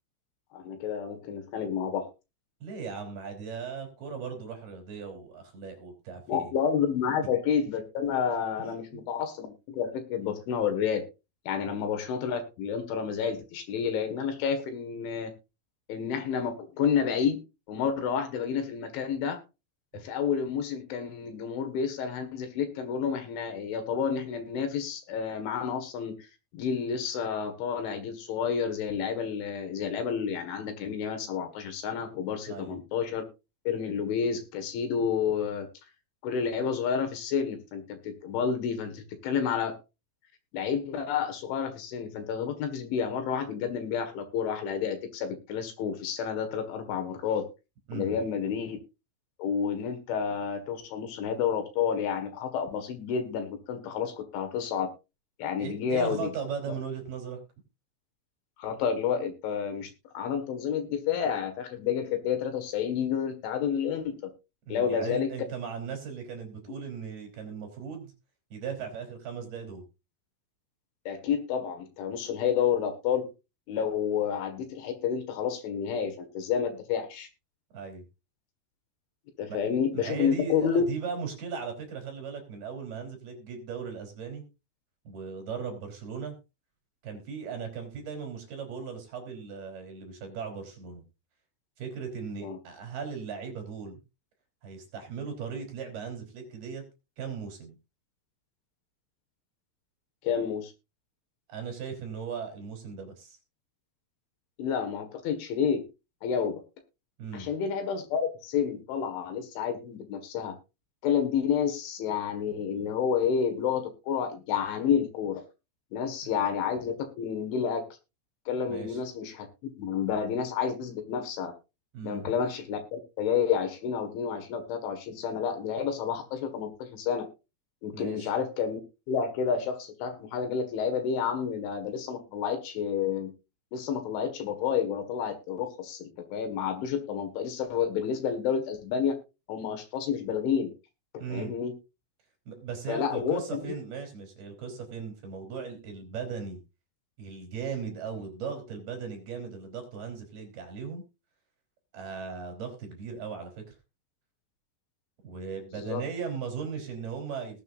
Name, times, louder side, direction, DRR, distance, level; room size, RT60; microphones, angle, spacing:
voice 1, 0.5-2.1 6.3-11.0 11.5-15.3 15.9-17.4 17.7-19.4 19.9-26.3 26.5-33.3 33.7-35.7 36.2-39.8 40.5-47.5 47.9-48.8 49.4-54.9 55.4-56.3 58.6-64.2 64.7-65.3 71.1-73.3 73.7-77.3 79.4-80.8 92.4-92.6 100.2-100.7 104.6-105.8 106.2-106.6 107.3-110.6 111.0-115.4 115.9-117.9 118.5-121.5 122.0-127.3 127.8-128.8 129.1-133.3 133.7-139.2 139.5-140.7 141.1-141.7 142.9-143.7 155.8-156.0, left 7 dB, 70° left, 8 dB, 3.9 m, -30 dB
voice 2, 2.6-6.5 7.1-7.3 8.6-9.0 11.6-11.7 32.5-32.8 47.9-48.2 55.6-57.4 64.7-68.1 68.5-69.8 77.7-78.0 79.5-79.6 79.9-84.4 85.0-86.3 87.0-91.0 91.8-94.0 94.6-96.8 97.2-97.7 101.5-103.4 107.2-107.5 116.2-116.3 118.7-119.0 121.9-122.3 127.9-128.3 141.2-141.5 142.5-146.6 147.2-151.0 151.9-153.5 155.2-157.6, right 6 dB, 50° right, 4 dB, 5.0 m, -38 dB
20.0 x 8.1 x 2.6 m, 0.27 s
omnidirectional pair, 6.0 m